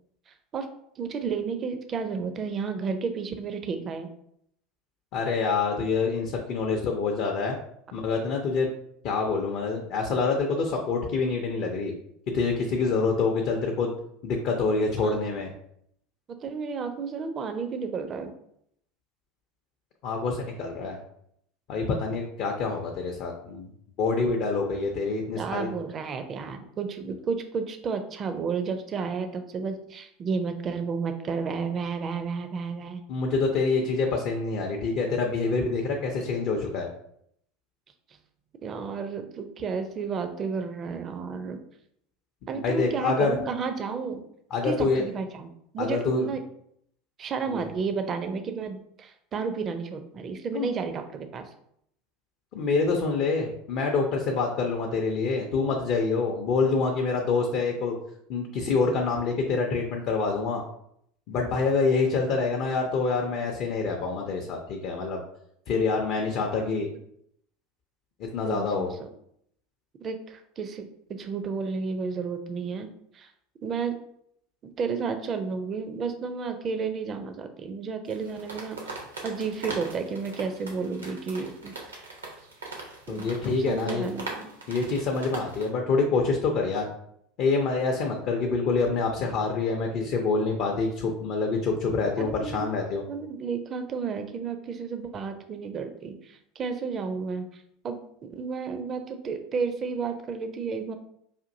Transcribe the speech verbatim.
और मुझे लेने की क्या ज़रूरत है, यहाँ घर के पीछे मेरे ठेका है। अरे यार तुझे इन सब की नॉलेज तो बहुत ज्यादा है, मगर ना तुझे क्या बोलूं, मतलब ऐसा लग रहा है तेरे को तो सपोर्ट की भी नीड नहीं लग रही कि तुझे किसी की जरूरत होगी, चल तेरे को दिक्कत हो रही है छोड़ने में। पता नहीं मेरी आंखों से ना पानी क्यों निकल रहा है। आंखों से निकल रहा है? अभी पता नहीं क्या क्या होगा तेरे साथ। बॉडी भी डल हो गई है तेरी, इतनी क्या सारी। बोल रहा है यार, कुछ भी कुछ कुछ तो अच्छा बोल, जब से आया है तब से बस ये मत कर वो मत कर, वह वह वह वह वह वह। मुझे तो तेरी ये चीजें पसंद नहीं आ रही, ठीक है? तेरा बिहेवियर भी देख रहा है कैसे चेंज हो चुका है। यार तू कैसी बातें कर रहा है यार। अरे भाई तो मैं देख, क्या अगर करूं, कहाँ जाऊं, अगर किस तू ये डॉक्टर के पास जाऊं। मुझे अगर तू ना शर्म आती है ये बताने में कि मैं दारू पीना नहीं छोड़ पा रही, इसलिए मैं नहीं जा रही डॉक्टर के पास। मेरे तो सुन ले, मैं डॉक्टर से बात कर लूंगा तेरे लिए, तू मत जाइयो। बोल दूंगा कि मेरा दोस्त है एक, न- किसी और का नाम लेके तेरा ट्रीटमेंट करवा दूंगा। बट भाई अगर यही चलता रहेगा ना यार, तो यार मैं ऐसे नहीं रह पाऊंगा तेरे साथ, ठीक है? मतलब फिर यार मैं नहीं चाहता कि इतना ज्यादा हो। सु- देख, किसी को झूठ बोलने की कोई जरूरत नहीं है। मैं तेरे साथ चल लूंगी, बस ना मैं अकेले नहीं जाना चाहती। मुझे अकेले जाने में ना अजीब फील होता है कि मैं कैसे बोलूंगी कि तो ये ठीक है ना, चलते ये रहना। ये चीज समझ में आती है, बट थोड़ी कोशिश तो कर यार। ये म- ऐसे मत कर कि बिल्कुल ही अपने आप से हार रही है, मैं किसी से बोल नहीं पाती, चुप मतलब कि चुप चुप रहती हूँ, अरे तूने परेशान रहती हूँ। तूने देखा तो है कि मैं अब किसी से बात भी नहीं करती। कैसे जाऊं मैं अब। मैं मैं तो ते, तेरे से ही बात कर लेती, यही बात।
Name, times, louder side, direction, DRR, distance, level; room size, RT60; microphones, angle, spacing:
voice 1, 0.3-0.7 1.0-4.1 15.0-15.2 16.4-18.3 25.4-33.0 38.6-41.6 42.5-44.2 44.6-46.4 47.2-51.5 68.4-69.1 70.0-72.9 73.1-73.3 73.6-73.9 74.6-81.7 83.1-84.5 92.2-92.7 93.1-100.9, right 5 dB, 35° right, 7 dB, 0.5 m, -32 dB
voice 2, 5.1-7.6 7.9-8.7 9.0-11.9 12.3-13.9 14.2-15.5 20.0-21.0 21.7-23.7 24.0-25.7 33.1-36.9 42.6-43.4 44.5-45.0 45.8-46.3 47.5-47.6 50.5-50.7 52.5-57.9 58.3-60.6 61.3-65.2 65.7-66.9 68.3-68.9 83.1-84.0 84.7-86.9 87.4-93.0, left 4 dB, 50° left, 1 dB, 0.5 m, -26 dB
sound 1, 78.1-85.7, right 3 dB, 80° right, 0.8 m, -40 dB
5.0 x 2.5 x 2.6 m, 0.72 s
figure-of-eight pair, 75°, 0 cm